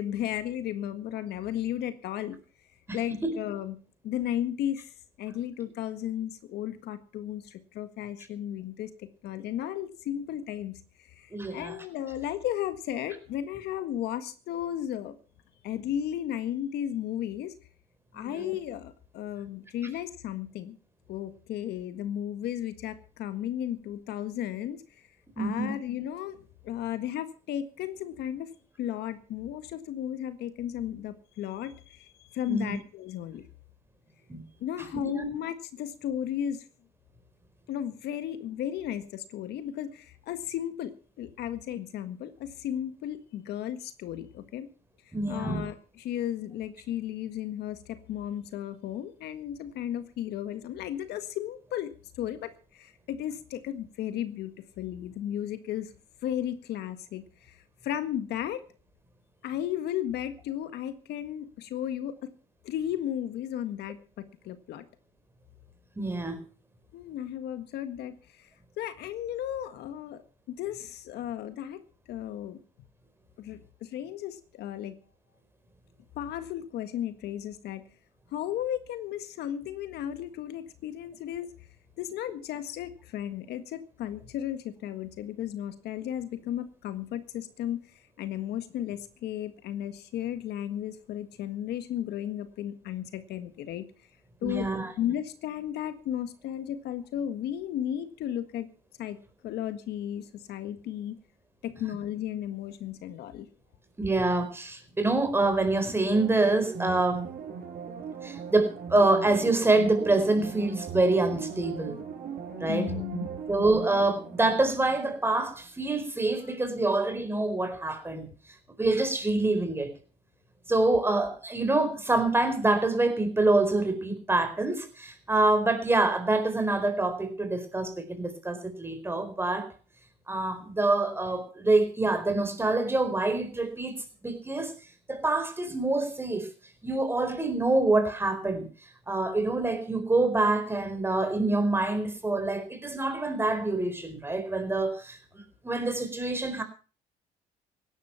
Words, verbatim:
barely remember or never lived at all. Like uh, the nineties, early two thousands, old cartoons, retro fashion, vintage technology, and all simple times. Yeah. And uh, like you have said, when I have watched those uh, early nineties movies, Mm. I uh, uh, realized something. Okay, the movies which are coming in two thousands are, Mm-hmm. you know, uh, they have taken some kind of plot. Most of the movies have taken some the plot from that Mm-hmm. days only. You know how Yeah. much the story is, you know, very very nice the story, because a simple, I would say example, a simple girl story. Okay, Yeah. uh she is like she lives in her stepmom's uh, home, and some kind of hero will come like that, a simple story, but it is taken very beautifully. The music is very classic. From that, I will bet you I can show you a three movies on that particular plot. Yeah. Hmm, I have observed that. So, and you know, uh, this uh, that uh, r- ranges uh, like powerful question it raises, that how we can miss something we never really truly experienced. It is this is not just a trend; it's a cultural shift, I would say, because nostalgia has become a comfort system, an emotional escape, and a shared language for a generation growing up in uncertainty. Right? To Yeah. understand that nostalgia culture, we need to look at psychology, society, technology, and emotions and all. Yeah. You know, uh, when you're saying this, um, the uh, as you said, the present feels very unstable, right? Mm-hmm. So uh, that is why the past feels safe because we already know what happened. We are just reliving it. So uh, you know, sometimes that is why people also repeat patterns. Uh, but yeah, that is another topic to discuss. We can discuss it later. But uh, the uh, like yeah, the nostalgia, why it repeats, because the past is more safe. You already know what happened. Uh, you know, like you go back and uh, in your mind for like it is not even that duration, right? When the when the situation happens,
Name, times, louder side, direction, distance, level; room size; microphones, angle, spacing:
voice 1, 0.0-2.4 2.9-3.7 4.0-4.9 5.2-8.9 9.2-10.7 11.0-15.2 15.6-17.5 18.1-20.8 21.1-24.8 25.4-28.5 28.8-33.4 34.6-36.6 37.7-44.7 45.3-55.9 56.2-58.6 59.4-62.3 62.6-64.0 64.4-64.9 66.9-68.5 68.8-70.2 70.5-72.6 73.4-75.0 76.1-77.8 78.3-81.5 82.0-87.9 88.2-93.9 94.4-94.7 95.0-98.7 99.0-99.2 99.4-101.2 101.6-103.5 107.6-107.7 112.7-113.3 116.4-116.5 116.8-116.9, left 11 dB, 75° left, 1.7 m, -34 dB
voice 2, 11.3-11.7 18.2-18.4 25.4-25.7 32.5-32.8 34.3-34.4 35.0-35.3 45.1-45.6 66.0-66.4 94.4-94.9 104.0-107.2 108.2-112.0 112.6-112.9 113.5-118.3 118.8-119.9 120.7-129.7 130.3-134.0 134.2-134.7 135.1-136.5 136.8-138.6 139.1-145.2 145.6-146.6, right 2 dB, 15° right, 4.3 m, -26 dB
sound 1, 106.1-115.5 115.9-116.0, right 6 dB, 60° right, 5.4 m, -39 dB
16.5 x 12.0 x 5.7 m
cardioid pair, 110°, 17 cm